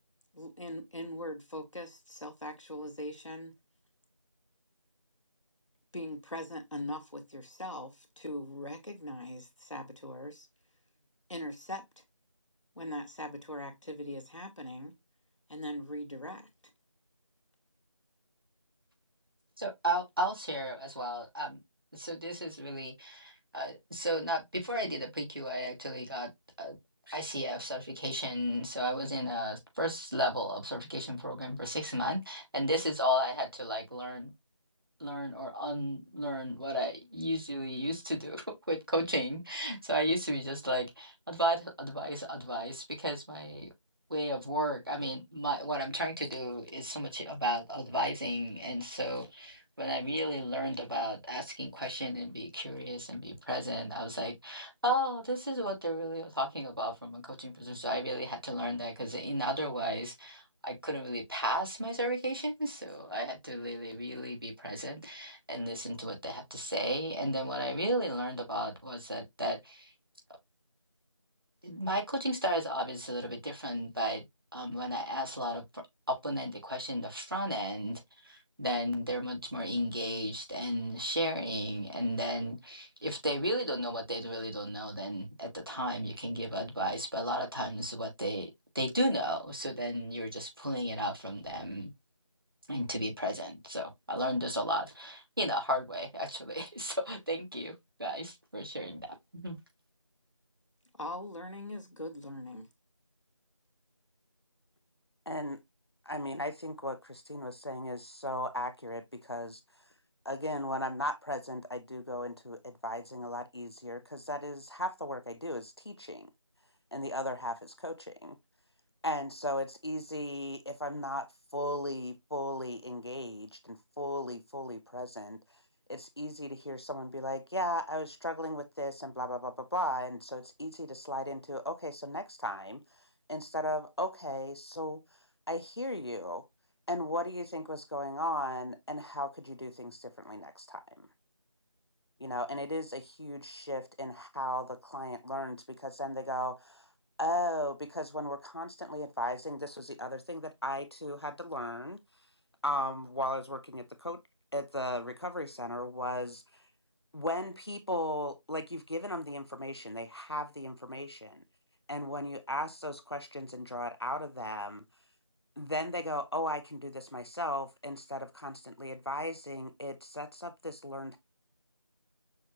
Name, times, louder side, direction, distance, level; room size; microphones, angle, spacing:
voice 1, 0.3-3.5 5.9-10.5 11.3-11.9 12.7-14.9 15.5-16.5 101.0-102.7, left 1 dB, 70° left, 1.4 m, -41 dB
voice 2, 19.6-21.6 21.9-26.3 26.6-26.8 27.1-34.3 35.0-43.7 44.1-69.9 71.6-74.2 74.5-75.8 76.1-88.5 88.7-91.9 92.7-97.7 98.0-99.0 99.3-99.6, equal, 45° right, 1.3 m, -34 dB
voice 3, 105.3-105.6 106.1-109.6 110.2-116.3 116.9-118.4 119.0-125.4 125.9-132.8 133.3-135.0 135.5-136.5 136.9-140.8 142.2-146.9 147.2-152.0 152.6-154.2 154.5-156.4 157.1-161.4 161.9-164.8 165.6-171.2, left 1 dB, 55° left, 0.6 m, -36 dB
6.3 x 2.3 x 2.8 m
figure-of-eight pair, 175°, 16 cm